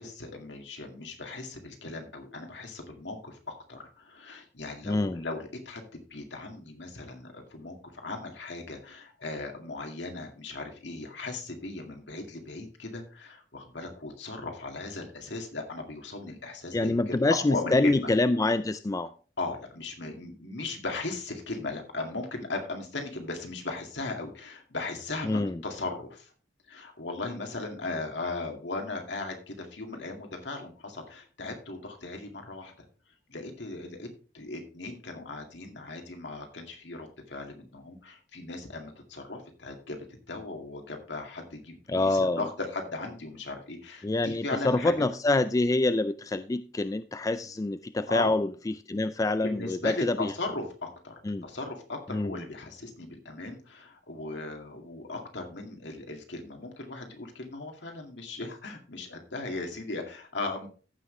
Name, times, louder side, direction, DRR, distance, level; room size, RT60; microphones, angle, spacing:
voice 1, 0.0-17.2 17.5-18.1 19.4-26.3 26.7-32.7 33.3-34.1 34.3-40.0 40.3-44.9 48.1-48.4 49.4-60.7, left 3 dB, 70° left, 3 dB, 2.1 m, -37 dB
voice 2, 4.8-5.2 16.7-19.1 25.2-25.6 41.9-42.5 44.0-50.3 51.2-51.5 52.1-52.4, left 2 dB, 20° left, 12 dB, 0.3 m, -26 dB
15.0 x 5.9 x 3.2 m, 0.37 s
head